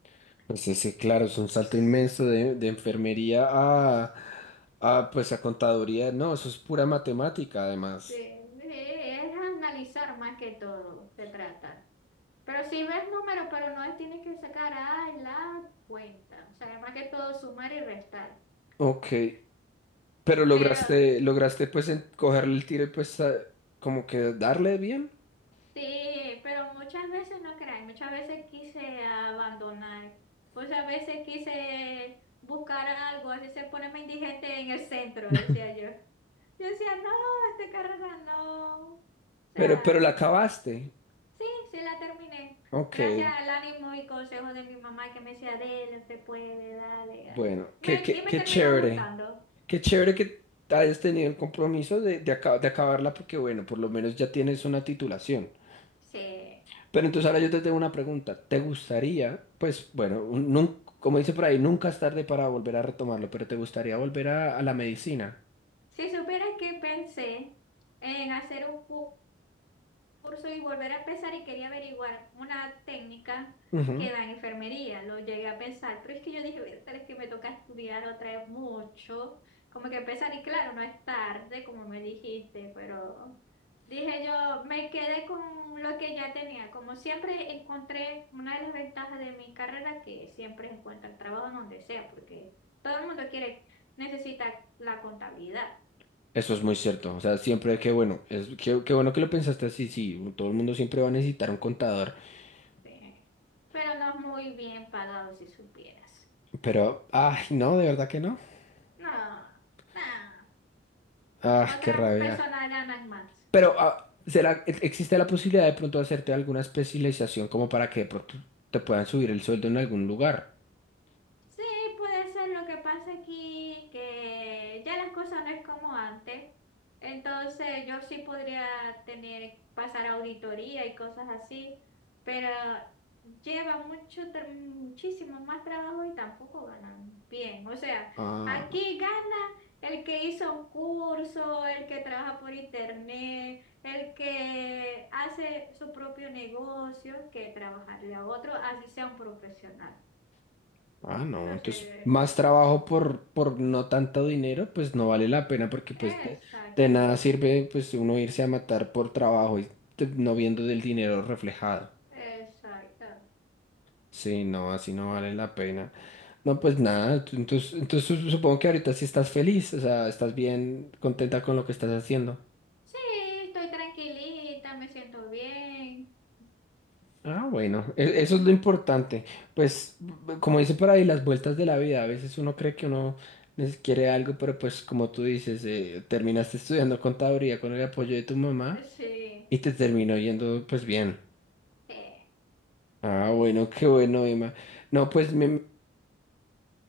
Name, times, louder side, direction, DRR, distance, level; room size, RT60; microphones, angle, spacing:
voice 1, 0.5-8.1 18.8-19.3 20.3-23.4 23.8-25.1 35.3-35.6 39.6-40.9 42.7-43.3 47.4-49.0 49.7-50.3 50.7-55.8 56.7-60.7 61.0-65.3 73.7-74.1 96.3-102.6 106.6-108.6 111.4-112.4 113.5-114.0 114.3-118.4 118.7-120.4 138.2-138.6 151.1-159.7 160.0-161.9 164.1-172.4 177.2-188.8 189.6-191.2 193.0-195.6, left 3 dB, 40° left, 9 dB, 0.5 m, -26 dB
voice 2, 8.1-11.8 12.5-15.6 15.9-18.3 20.5-20.9 25.7-30.1 30.5-32.1 32.4-35.9 36.6-39.0 39.5-40.1 41.4-42.5 42.9-47.4 47.8-49.4 56.1-56.6 65.9-67.5 68.0-69.0 70.2-73.5 74.0-79.3 79.7-83.4 83.9-92.5 92.8-94.5 94.8-95.7 102.8-103.1 103.7-106.2 109.0-109.5 109.9-110.4 111.7-113.3 121.6-126.4 127.0-129.5 129.8-131.7 132.3-132.8 133.2-139.5 139.8-143.6 143.8-150.0 151.4-152.1 156.0-157.1 162.1-163.2 165.1-165.4 172.9-176.0 177.5-177.8 178.3-178.5 188.7-189.4 191.9-192.2, left 2 dB, 75° left, 4 dB, 3.1 m, -35 dB
10.0 x 10.0 x 3.9 m, 0.37 s
head